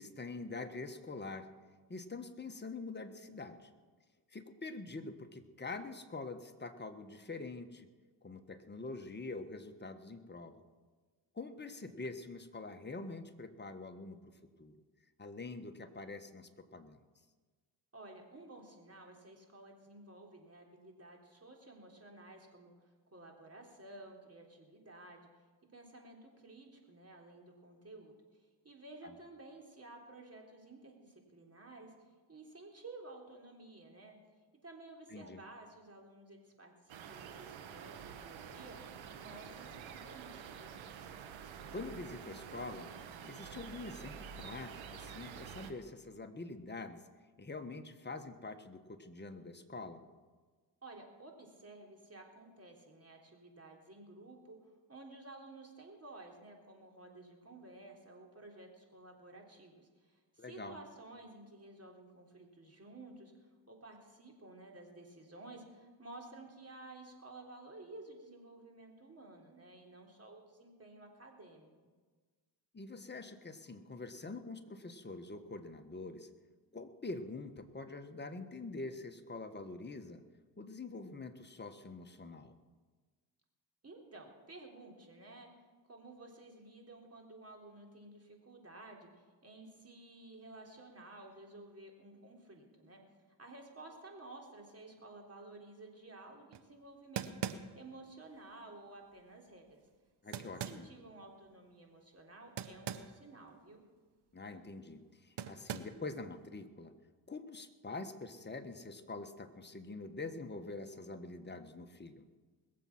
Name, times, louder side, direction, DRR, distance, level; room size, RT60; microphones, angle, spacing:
voice 1, 0.0-1.5 1.9-3.7 4.3-7.9 8.2-10.6 11.3-14.3 14.6-14.7 15.2-17.0 29.0-29.2 35.1-35.4 41.7-42.9 43.2-47.0 47.4-50.0 60.4-60.8 72.7-76.3 76.7-80.2 80.6-82.6 100.2-100.9 104.3-106.9 107.3-112.2, left 3 dB, 20° left, 7 dB, 1.4 m, -45 dB
voice 2, 17.9-22.7 23.1-25.3 25.7-28.1 28.6-31.9 32.3-34.1 34.6-38.8 39.1-40.8 50.8-54.6 54.9-63.3 63.7-71.7 83.8-85.5 85.9-93.0 93.4-97.3 97.8-99.7 100.4-103.8, right 2 dB, 30° right, 1 dB, 3.7 m, -53 dB
sound 1, 36.9-45.7, right 7 dB, 80° right, 1.3 m, -48 dB
Thermos foley, 96.5-96.7 97.2-97.9 100.3-100.9 102.6-103.2 103.5-103.6 105.4-106.0, right 8 dB, 60° right, 1.0 m, -41 dB
21.0 x 7.7 x 6.0 m, 1.4 s
supercardioid pair, 65°, 46 cm